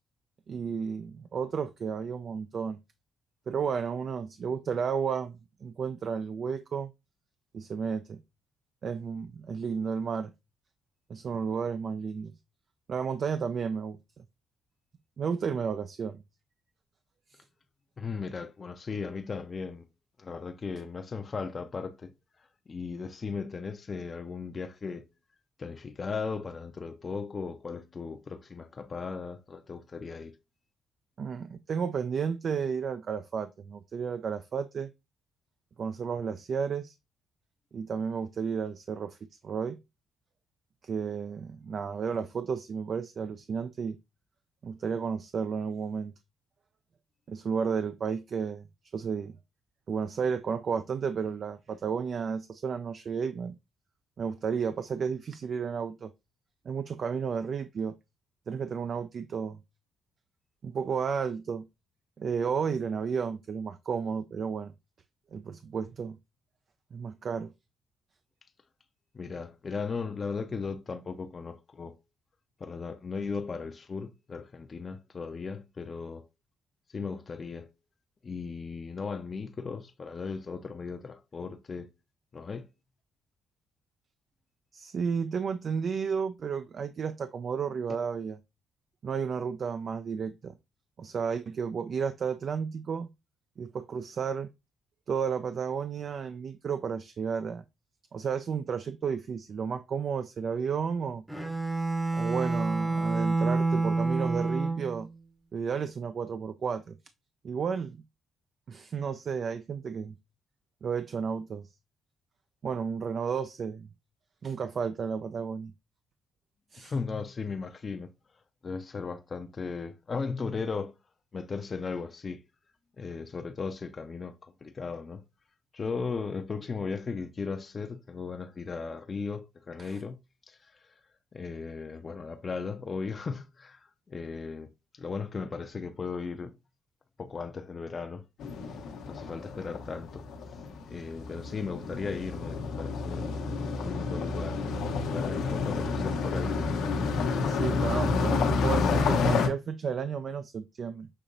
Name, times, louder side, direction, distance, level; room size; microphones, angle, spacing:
voice 1, 0.5-2.8 3.5-6.9 7.5-8.2 8.8-10.3 11.1-12.3 12.9-14.2 15.2-16.2 17.3-17.4 31.2-34.9 35.8-36.9 37.7-39.2 39.4-39.8 40.8-44.0 44.6-46.1 47.3-48.6 48.9-49.3 49.9-53.6 54.2-56.1 56.7-57.9 58.5-59.6 60.6-61.7 62.2-64.7 65.3-66.2 66.9-67.5 84.7-88.4 89.0-90.6 91.0-93.1 93.6-94.5 95.1-97.6 98.1-101.3 102.1-105.1 105.5-107.0 107.4-108.0 108.7-110.2 110.8-111.7 112.6-113.9 114.4-115.7 116.7-116.9 129.8-130.0 147.3-151.1, right 6 dB, 50° right, 0.3 m, -32 dB
voice 2, 18.0-19.9 20.2-22.1 22.7-25.0 25.6-30.3 69.1-71.9 72.6-76.2 76.9-77.7 78.2-81.9 82.3-82.7 116.8-118.1 118.6-120.9 121.3-122.4 123.0-125.2 125.7-130.2 130.5-130.6 131.3-136.5 137.2-138.2 139.1-140.2 140.9-143.5 143.8-144.6 145.1-146.7, left 5 dB, 35° left, 0.5 m, -36 dB
Bowed string instrument, 101.3-105.1, right 3 dB, 5° right, 0.8 m, -28 dB
truck pickup pull up slow reverse gear and stop on gravel, 138.4-149.5, left 4 dB, 85° left, 0.9 m, -29 dB
6.5 x 2.9 x 2.5 m
cardioid pair, 90°, 0 cm